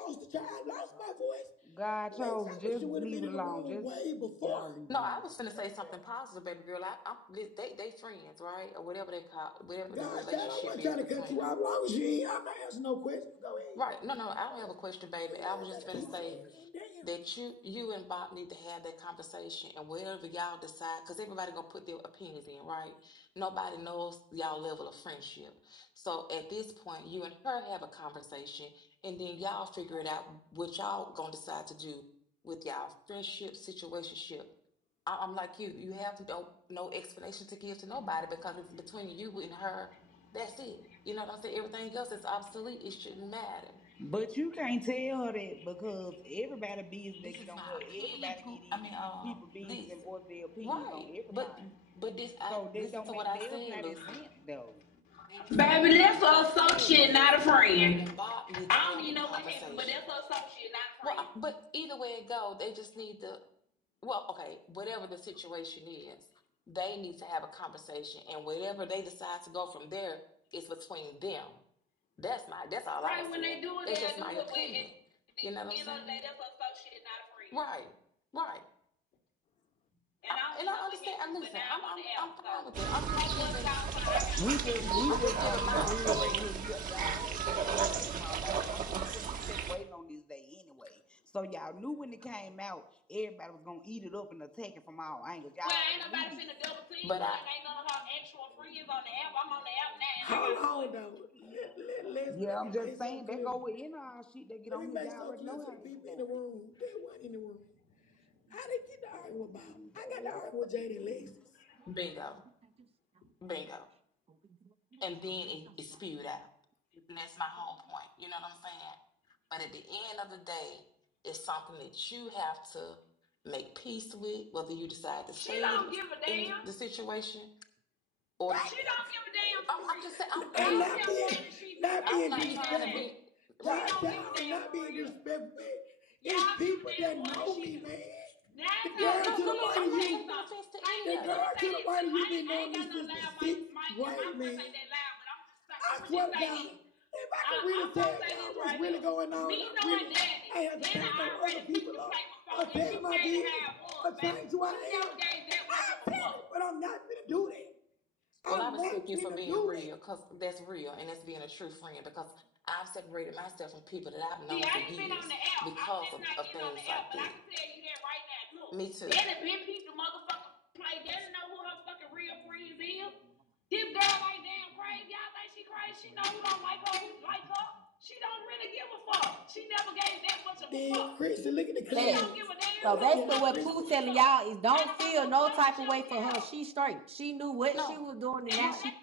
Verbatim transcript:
I lost my voice. God told you just leave it alone. Just way before. No, I was finna say something positive, baby girl. I, I'm they they friends, right, or whatever they call whatever God, the relationship is. I'm trying to cut you off. As long as you ain't, I'm not answering no questions. Go ahead. Right? No, no, I don't have a question, baby. I was just finna say that you you and Bob need to have that conversation, and whatever y'all decide, because everybody gonna put their opinions in, right? Nobody knows y'all level of friendship. So at this point, you and her have a conversation, and then y'all figure it out what y'all gonna decide to do with y'all friendship, situationship. I'm like you, you have no, no explanation to give to nobody, because it's between you and her. That's it. You know what I'm saying? Everything else is obsolete. It shouldn't matter. But you can't tell her that, because everybody business they get on her. Everybody get these I mean, um, people business this, and voice their opinions right. on everything. But but this, so I, this don't make what I said, sense though. Baby, that's an associate, not a friend. I don't even know what happened, but that's an associate, not a friend. Well, but either way it go, they just need to. Well, okay, whatever the situation is, they need to have a conversation, and whatever they decide to go from there is between them. That's my. That's all right, I Right, when saying. They do it, it's just my opinion. It, you know what I'm saying? That's an associate, not a friend. Right, right. And I, and I understand. I'm listening. I'm, I'm, I'm fine with it. I'm just we just, we just waiting on this day anyway. So y'all knew when it came out, everybody was gonna eat it up and attack it from all angles. Y'all well, ain't nobody finna double team. But I, ain't none of her actual friends on the app. I'm on the app now. Hold on, though. Let, let, yeah, I'm just saying they go within our shit. They get on here. Y'all already know how people in the room. They weren't in the room. I didn't get to argue about. I got to argue with Jade and Lexus. Bingo. Bingo. And then it, it spewed out. And that's my whole point. You know what I'm saying? But at the end of the day, it's something that you have to make peace with, whether you decide to stay in the situation or she don't give a damn. I'm, I'm just saying. I'm, I'm not being, not being disrespectful. I'm not being disrespectful. It's people that know me, man. The girl to the body, you. The girl to the body, you been knowing me since the sixth grade, man. I swear to God, if I could really tell y'all what's really going on, really, I have to take some other people up, or tell my business, or change who I am. I tell it, but I'm not gonna do that. Well, I respect you for being real, because that's real, and that's being a true friend, because I've separated myself from people that I've known for years because of, of things like that. But I can tell you that right now. Look, me too. There have been people motherfucker play. They don't know who her fucking real friends is. This girl ain't damn crazy. Y'all think she crazy? She know who don't like her, who like her. She don't really give a fuck. She never gave that much of a fuck. Crazy, look at the she don't give a damn. So basically what Pooh telling y'all is don't feel no type of way for her. She straight. She knew what no. she was doing and now she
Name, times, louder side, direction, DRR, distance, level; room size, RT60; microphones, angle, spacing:
voice 1, 0.0-1.4 2.1-4.7 9.9-13.8 15.4-17.1 84.8-85.3 100.2-103.5 104.7-107.6 108.5-111.5 128.5-129.8 130.4-133.0 133.6-135.8 136.2-138.3 139.0-140.2 141.0-143.6 143.9-144.7 145.8-146.7 147.1-150.1 150.5-152.1 152.5-153.6 154.0-155.1 155.7-157.7 158.4-159.9 180.7-182.3 182.8-184.2, left 6 dB, 45° left, 5 dB, 1.4 m, -36 dB
voice 2, 1.8-3.9 4.4-5.1 5.6-6.0 13.6-13.7 14.6-14.7 15.8-16.5 44.0-48.8 49.2-51.6 52.5-54.8 84.4-92.8 93.1-96.4 98.6-98.8 99.3-99.4 99.6-100.0 101.4-106.2 109.3-110.5 111.0-111.3, left 1 dB, 5° left, 5 dB, 0.9 m, -41 dB
voice 3, 4.9-10.9 11.2-11.4 13.7-16.7 17.0-32.0 32.4-34.4 35.1-39.9 40.3-40.8 41.1-43.8 47.2-49.9 50.6-54.2 55.3-55.5 56.2-57.3 57.7-60.0 61.0-63.4 64.0-66.2 66.7-70.2 70.5-70.6 70.9-71.6 72.2-73.6 73.8-74.9 75.4-76.2 77.5-77.9 78.3-78.6 80.3-83.7 85.1-86.5 97.0-97.4 111.9-112.4 113.4-113.9 115.0-116.5 117.1-119.0 119.5-120.8 121.2-123.0 123.4-125.9 126.3-127.5 128.4-128.6 129.7-131.1 132.1-133.1 133.6-134.0 139.0-141.4 158.5-162.3 162.6-167.4 168.7-169.2 187.7-188.0 188.6-188.8, left 4 dB, 25° left, 8 dB, 1.2 m, -41 dB
voice 4, 55.1-58.0 58.7-61.1 73.0-74.8 75.4-77.6 80.2-81.1 81.5-82.6 83.2-84.4 95.6-100.5 125.4-126.6 128.7-129.9 130.6-131.7 132.0-133.0 133.7-135.1 136.2-137.7 138.5-140.4 140.8-145.4 145.7-146.7 147.4-149.0 149.4-150.5 150.8-151.8 152.1-152.8 153.1-154.3 154.7-155.8 156.2-156.3 164.5-168.7 169.1-170.4 170.7-173.1 173.7-177.7 178.0-181.1 182.0-184.3 184.7-186.5 188.5-188.9, left 8 dB, 80° left, 3 dB, 2.5 m, -34 dB
sound 1, 82.7-89.7, right 6 dB, 55° right, 1.6 m, -33 dB
voice 5, 182.8-188.9, right 6 dB, 35° right, 8 dB, 0.9 m, -30 dB
15.5 x 5.6 x 6.8 m, 0.67 s
cardioid pair, 110°, 17 cm